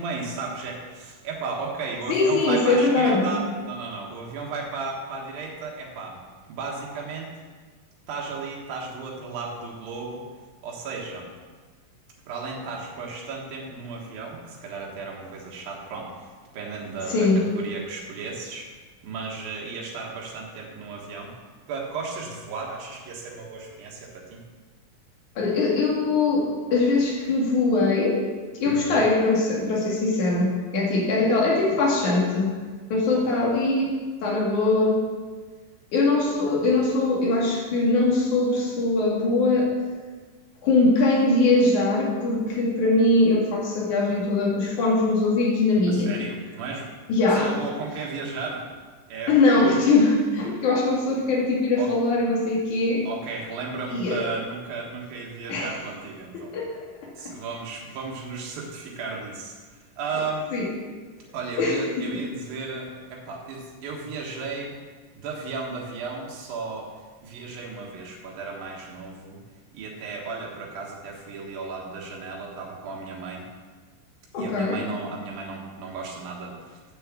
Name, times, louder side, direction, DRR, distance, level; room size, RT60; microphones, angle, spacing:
voice 1, 0.0-6.2 6.5-7.3 8.1-10.3 10.6-11.3 12.3-16.2 16.5-17.3 17.5-18.7 19.0-21.3 21.7-24.4 28.6-29.0 33.2-33.4 45.9-46.9 47.4-48.6 49.1-49.7 51.8-51.9 53.0-56.5 57.2-59.6 60.0-60.5 61.3-64.8 65.1-66.9 67.2-69.4 69.7-73.4 74.4-76.8, right 4 dB, 85° right, -2 dB, 3.3 m, -34 dB
voice 2, 2.1-3.3 17.0-17.4 25.4-28.2 28.5-32.5 32.9-35.1 35.9-39.7 40.6-46.1 47.1-47.5 49.3-53.1 53.9-54.3 55.5-55.8 56.3-56.7 60.5-60.7 61.6-62.2 74.3-74.8, left 2 dB, 60° left, -2 dB, 3.3 m, -22 dB
8.8 x 7.1 x 7.3 m, 1.4 s
omnidirectional pair, 4.0 m